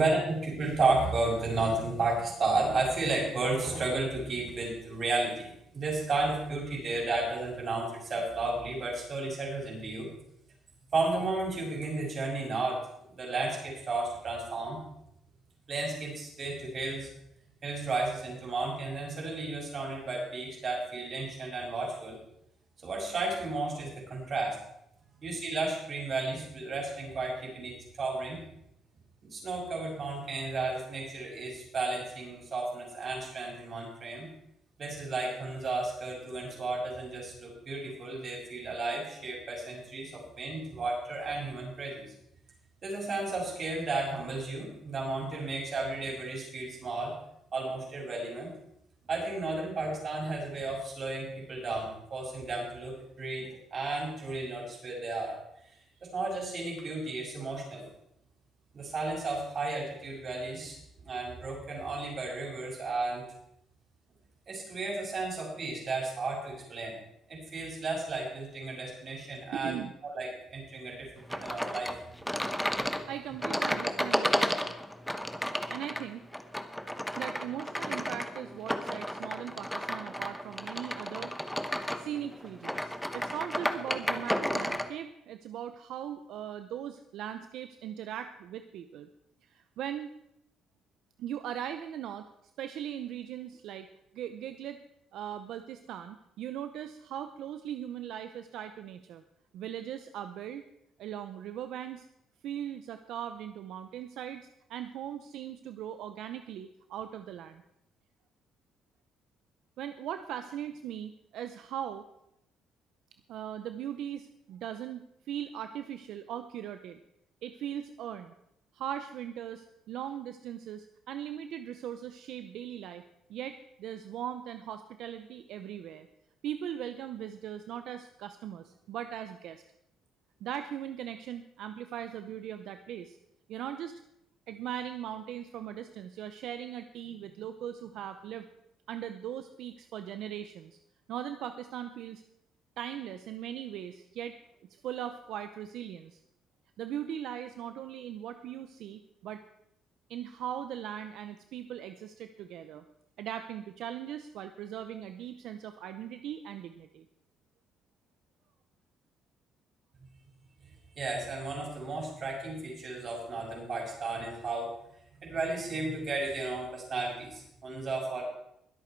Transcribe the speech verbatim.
When people talk about the northern Pakistan, I feel like words struggle to keep with reality. There's kind of beauty there that doesn't announce itself loudly but slowly settles into you. From the moment you begin the journey north, the landscape starts to transform. Plains gives way to hills, hills rises into mountains, and suddenly you're surrounded by peaks that feel ancient and watchful. So what strikes me most is the contrast. You see lush green valleys resting quietly beneath towering snow-covered mountains as if nature is balancing softness and strength in one frame. Places like Hunza, Skardu and Swat doesn't just look beautiful, they feel alive, shaped by centuries of wind, water and human presence. There's a sense of scale that humbles you. The mountain makes everyday worries feel small, almost irrelevant. I think northern Pakistan has a way of slowing people down, forcing them to look, breathe, and truly notice where they are. It's not just scenic beauty, it's emotional. The silence of high altitude valleys and broken only by rivers and it creates a sense of peace that's hard to explain. It feels less like visiting a destination and more like entering a different rhythm of life. I completely understand what you're saying. And I think that emotional impact is what sets northern Pakistan apart from many other scenic regions. It's not just about dramatic landscape, it's about how uh, those landscapes interact with people. When you arrive in the north, especially in regions like Gi- Gilgit, uh, Baltistan, you notice how closely human life is tied to nature. Villages are built along riverbanks, fields are carved into mountainsides, and homes seems to grow organically out of the land. When what fascinates me is how uh, the beauties doesn't feel artificial or curated. It feels earned. Harsh winters, long distances, and limited resources shape daily life, yet there's warmth and hospitality everywhere. People welcome visitors not as customers, but as guests. That human connection amplifies the beauty of that place. You're not just admiring mountains from a distance, you're sharing a tea with locals who have lived under those peaks for generations. Northern Pakistan feels timeless in many ways, yet it's full of quiet resilience. The beauty lies not only in what you see, but in how the land and its people existed together, adapting to challenges while preserving a deep sense of identity and dignity. Yes, and one of the most striking features of northern Pakistan is how it valleys seem to carry their own personalities. Hunza, for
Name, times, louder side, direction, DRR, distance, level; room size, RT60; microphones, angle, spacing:
voice 1, 0.0-10.1 10.9-12.8 13.1-14.8 15.7-17.1 17.6-22.2 22.8-24.6 25.2-28.4 29.3-34.3 34.8-42.0 42.8-47.1 47.5-48.5 49.1-55.4 56.1-57.9 58.7-60.8 61.0-63.2 64.5-67.0 67.3-69.8 70.0-71.9 72.8-72.9 161.0-164.7 165.2-168.2, right 3 dB, 40° right, -1 dB, 6.2 m, -33 dB
voice 2, 69.5-69.9 73.1-74.7 75.7-76.2 77.2-81.6 82.0-89.1 89.5-90.1 91.2-92.3 92.6-93.9 94.1-94.8 95.1-99.2 99.5-100.7 101.0-102.1 102.4-107.6 109.8-112.0 113.3-117.0 117.4-118.3 118.7-123.0 123.3-126.1 126.4-129.6 130.4-133.2 133.5-133.9 134.5-138.5 138.9-140.8 141.1-142.2 142.8-144.4 144.7-146.2 146.8-149.4 150.1-152.8 153.2-157.0, right 10 dB, 75° right, 9 dB, 0.7 m, -39 dB
sound 1, 71.3-84.9, equal, ahead, 1.0 m, -33 dB
21.5 x 8.3 x 4.6 m, 0.79 s
cardioid pair, 120°, 0 cm